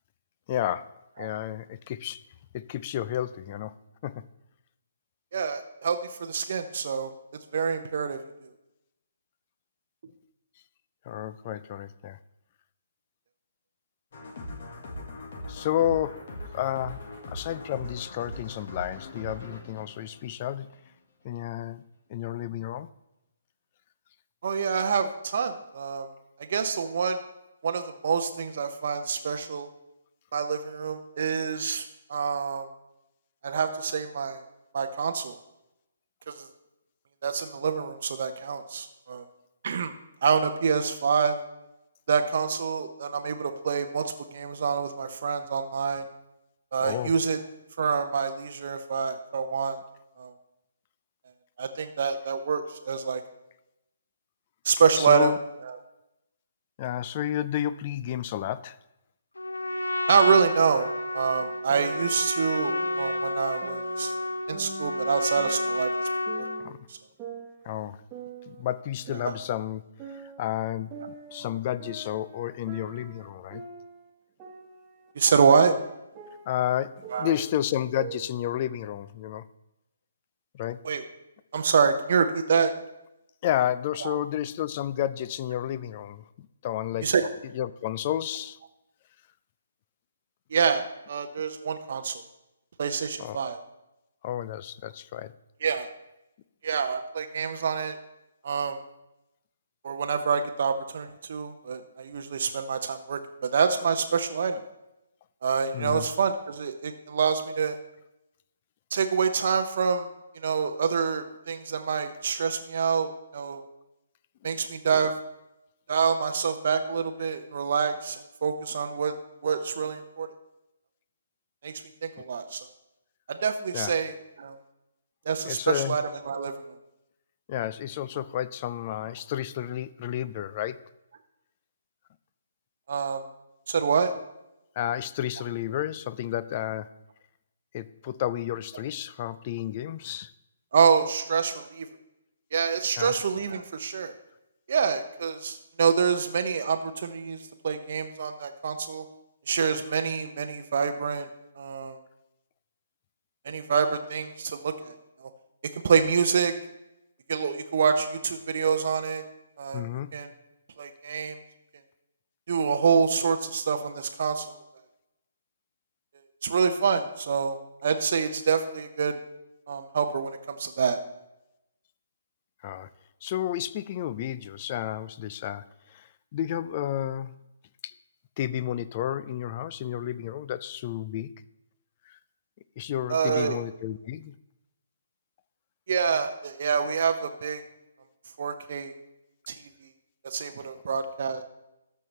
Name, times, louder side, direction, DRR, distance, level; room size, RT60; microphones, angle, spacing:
voice 1, 0.5-2.2 2.5-3.7 4.0-4.2 11.1-12.2 15.5-17.0 17.3-20.7 21.2-21.8 22.1-22.9 46.8-47.1 55.0-55.4 56.8-58.8 66.6-66.8 67.6-68.0 68.5-69.8 70.1-73.6 76.5-79.4 80.5-80.8 83.4-87.1 87.5-88.6 93.2-93.4 94.2-95.3 105.7-106.1 114.4-114.5 123.7-123.9 125.5-126.0 127.5-130.8 134.8-136.9 137.7-140.3 143.0-143.1 159.7-160.1 172.6-172.9 173.2-177.3 177.8-177.9 178.4-181.3 182.1-182.2 182.8-184.4, left 11 dB, 35° left, 17 dB, 0.4 m, -31 dB
voice 2, 5.3-7.1 7.5-8.2 24.4-26.1 26.5-27.2 27.6-29.7 30.3-32.7 33.4-34.4 34.7-35.4 36.3-36.4 37.2-39.2 39.6-39.9 40.2-41.4 42.1-46.1 46.7-47.4 47.8-49.8 50.2-50.3 51.6-53.2 54.6-55.3 55.6-55.7 60.1-60.9 61.1-64.1 64.5-66.1 66.4-66.5 69.2-69.3 75.2-75.7 77.1-77.3 80.8-81.0 81.5-82.7 84.0-84.1 87.0-87.3 90.5-92.2 92.8-93.6 95.6-95.9 96.6-98.0 98.4-98.8 99.8-103.2 103.5-104.6 105.4-107.8 108.9-110.1 110.4-113.6 114.4-115.1 115.9-119.1 119.4-120.3 121.6-121.7 122.0-122.6 123.3-124.6 125.3-126.5 132.9-133.2 133.7-134.1 140.7-141.9 142.5-144.1 144.7-147.4 147.6-149.0 149.5-151.3 151.6-152.0 153.5-154.9 155.2-155.3 155.8-156.5 157.3-159.2 159.6-159.8 160.1-160.3 160.8-161.4 162.5-164.5 166.4-169.1 169.7-171.0 183.1-183.6 185.9-187.6 188.4-188.9 189.5-189.6 190.2-191.4, right 6 dB, 55° right, 6 dB, 0.7 m, -26 dB
sound 1, 14.1-20.9, left 1 dB, 55° left, 1.7 m, -40 dB
Trumpet, 59.4-66.7, left 1 dB, 85° left, 0.7 m, -30 dB
sound 2, 60.6-62.2 62.7-64.3 64.5-66.8 67.2-69.6 70.0-74.1 74.4-78.4, right 6 dB, 20° right, 1.2 m, -44 dB
13.5 x 5.6 x 3.2 m, 0.90 s
figure-of-eight pair, 140°, 0 cm